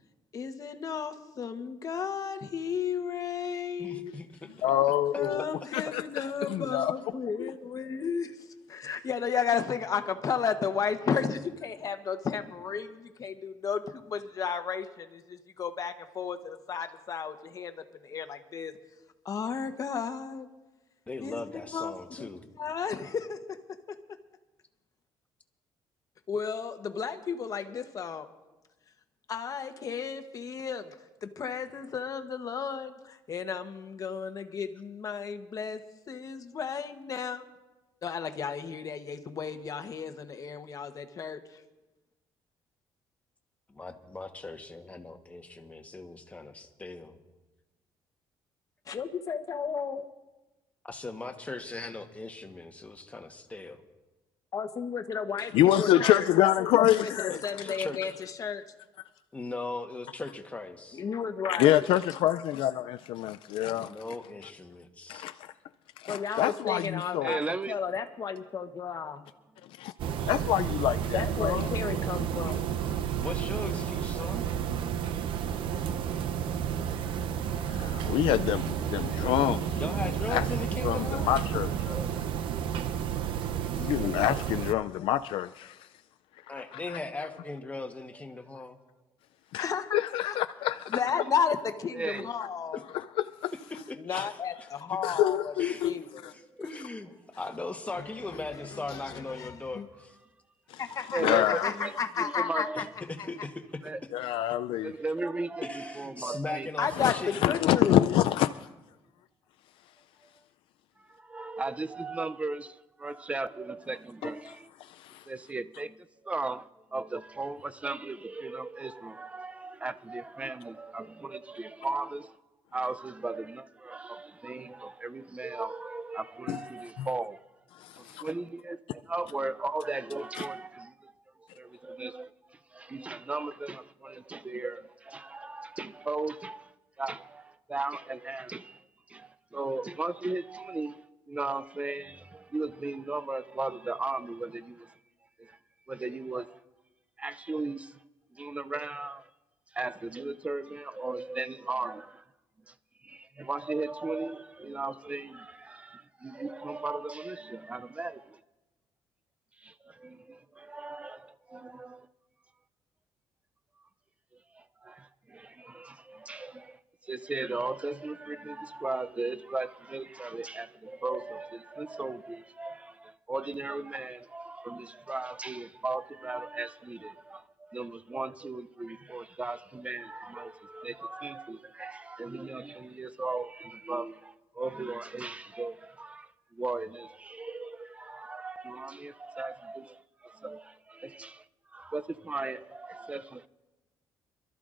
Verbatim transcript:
Is an awesome God he reigns. Oh, no. Yeah, no, y'all gotta sing a cappella at the white church. You can't have no tambourines. You can't do no too much gyration. It's just you go back and forward to the side to side with your hands up in the air like this. Our God. They love that song too. Well, the black people like this song. I can feel the presence of the Lord, and I'm gonna get my blessings right now. No, I like y'all didn't hear that. You used to wave y'all hands in the air when y'all was at church. My my church didn't have no instruments. It was kind of stale. What you say, Tyrone? I said my church didn't have no instruments. It was kind of stale. Oh, so you went to the white You went to the Church of God in Christ? You went to the Seventh-day Adventist church? No, it was Church of Christ. You was right. Yeah, Church of Christ ain't got no instruments. Yeah. No instruments. So y'all That's was why you so. Hey, let me... That's why you so dry. That's why you like that. That's where the hearing comes from. What's your excuse, son? We had them them drums. Y'all had drums in the kingdom? Drums in my church. You get them African drums in my church. Right, they had African drums in the Kingdom Hall. not, not at the Kingdom yeah. Hall. Not at the hall of the kingdom. I know, Sar. Can you imagine Sar knocking on your door? Yeah, let me read this before my smacking on I got the good news. Uh, this is Numbers, first chapter, the second verse. It says here, take the sum of the whole assembly of the children of Israel after their families, according to their fathers' houses, by the number of the names of every male, according to their call. From twenty years and upward, all that go towards the military service in Israel. You shall number them according to their codes, thou and Aaron. So once you hit twenty, you know what I'm saying, you was being numbered as part of the army, whether you was whether you was actually going around as the military man or standing army. And once you hit twenty, you know what I'm saying, you, you come part of the militia automatically. It says here, the Old Testament frequently describes the Israelite military as composed of citizen soldiers, ordinary men from this tribe who were called to battle as needed. Numbers one, two, and three reports God's command to Moses, take the census, every young twenty years old and above, all who are able to go to war in Israel. Deuteronomy emphasizes this, specifying exception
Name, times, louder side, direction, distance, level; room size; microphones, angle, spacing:
voice 1, 0.3-4.1 5.1-18.7 19.2-20.5 21.2-21.4 21.7-21.9 22.2-22.3 22.6-23.6 23.9-24.0 26.3-28.3 29.3-37.4 38.0-41.6 48.9-50.1 54.5-56.3 56.8-58.6 60.9-61.9 66.1-67.4 67.7-69.3 71.1-72.7 89.6-90.0 90.3-90.4 90.9-92.8 94.0-95.5 95.8-96.2 98.0-98.1 98.3-98.8 99.1-99.9 100.8-102.8 103.2-103.3 106.8-108.2, left 6 dB, 40° left, 1.0 m, -33 dB
voice 2, 3.8-4.5 5.4-5.5 21.1-22.4 43.7-47.2 50.9-53.8 57.3-58.1 59.3-61.0 63.7-65.3 73.2-74.4 79.7-81.4 86.5-88.8 93.7-94.3 95.6-100.2 102.7-103.8 105.6-107.5, left 3 dB, 15° left, 1.2 m, -39 dB
voice 3, 4.6-5.4 5.7-6.0 6.4-6.9 7.4-7.5 55.5-57.4 61.4-63.9 65.1-65.5 66.0-67.4 69.8-69.9 70.3-71.7 77.6-79.8 80.3-80.4 80.8-81.9 83.7-85.9 86.6-87.0 89.5-91.0 92.7-93.5 94.1-94.2 95.0-96.0 96.2-96.3 100.7-100.8 101.1-101.7 104.1-104.9 107.0-107.1 107.4-108.5 114.8-115.2 126.5-126.6 127.0-127.1 127.8-128.3 130.4-130.5, left 13 dB, 80° left, 0.4 m, -27 dB
voice 4, 67.2-67.8 77.0-77.2 81.8-82.3 91.9-92.3 101.1-101.9 102.2-102.9 103.8-104.0 104.8-106.7 107.5-107.6 111.1-114.7 115.3-122.4 122.7-127.4 128.0-131.1 131.4-138.8 139.1-145.0 145.4-145.6 145.9-146.6 147.2-148.0 148.3-149.3 149.7-152.2 152.7-152.8 153.0-158.4 159.6-162.1 164.5-191.4 191.7-193.5, right 3 dB, 15° right, 0.5 m, -37 dB
sound 1, 70.0-84.7, right 8 dB, 70° right, 0.6 m, -31 dB
sound 2, 74.9-83.0, right 2 dB, 45° right, 3.8 m, -54 dB
26.5 x 13.5 x 2.5 m
cardioid pair, 125°, 9 cm